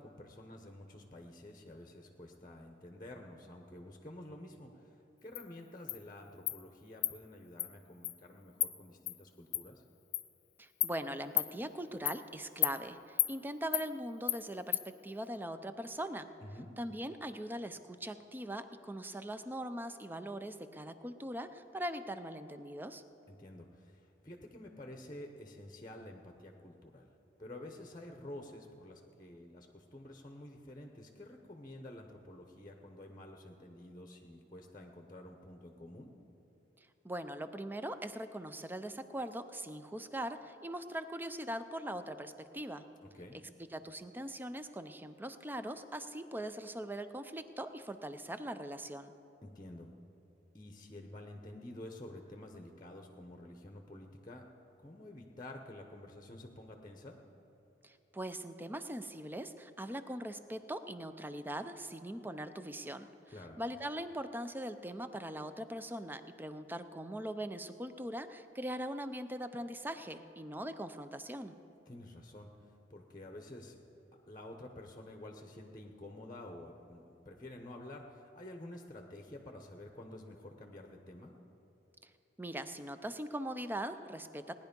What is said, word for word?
con personas de muchos países y a veces cuesta entendernos, aunque busquemos lo mismo. ¿Qué herramientas de la antropología pueden ayudarme a comunicarme mejor con distintas culturas? Bueno, la empatía cultural es clave. Intenta ver el mundo desde la perspectiva de la otra persona. Uh-huh. También ayuda a la escucha activa y conocer las normas y valores de cada cultura para evitar malentendidos. Entiendo. Fíjate que me parece esencial la empatía cultural, pero a veces hay roces por las que las costumbres son muy diferentes. ¿Qué recomienda la antropología cuando hay malos entendidos y cuesta encontrar un punto en común? Bueno, lo primero es reconocer el desacuerdo sin juzgar y mostrar curiosidad por la otra perspectiva. Okay. Explica tus intenciones con ejemplos claros, así puedes resolver el conflicto y fortalecer la relación. Entiendo. Y si el malentendido es sobre temas delicados como religión o política, ¿cómo evitar que la conversación se ponga tensa? Pues en temas sensibles, habla con respeto y neutralidad sin imponer tu visión. Claro. Validar la importancia del tema para la otra persona y preguntar cómo lo ven en su cultura creará un ambiente de aprendizaje y no de confrontación. Tienes razón, porque a veces la otra persona igual se siente incómoda o prefiere no hablar. ¿Hay alguna estrategia para saber cuándo es mejor cambiar de tema? Mira, si notas incomodidad, respeta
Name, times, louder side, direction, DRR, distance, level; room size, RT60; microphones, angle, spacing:
voice 1, 0.0-4.9 5.2-9.8 16.4-16.7 23.3-27.1 27.4-36.1 43.0-43.4 49.4-49.9 50.5-54.4 54.8-57.2 63.3-63.6 71.9-72.5 72.9-73.8 74.3-81.3, left 1 dB, 25° left, 4 dB, 0.9 m, -50 dB
Insect, 5.3-5.4 5.9-6.0 6.5-6.6 7.0-7.1 7.6-7.7 8.0-8.1 8.6-8.7 9.1-9.2 9.5-9.6 10.1-10.2 10.8-10.9 11.4-11.5 12.1-12.2 12.6-12.7 13.2-13.3 13.7-13.8 14.3-14.4 14.7-14.8, left 16 dB, 80° left, 0.5 m, -32 dB
voice 2, 10.6-16.3 16.8-23.0 37.0-42.8 43.7-49.1 57.8-63.1 63.6-71.6 82.0-82.1 82.4-84.5, right 1 dB, 10° right, 10 dB, 0.5 m, -41 dB
18.5 x 10.5 x 5.3 m, 3.0 s
head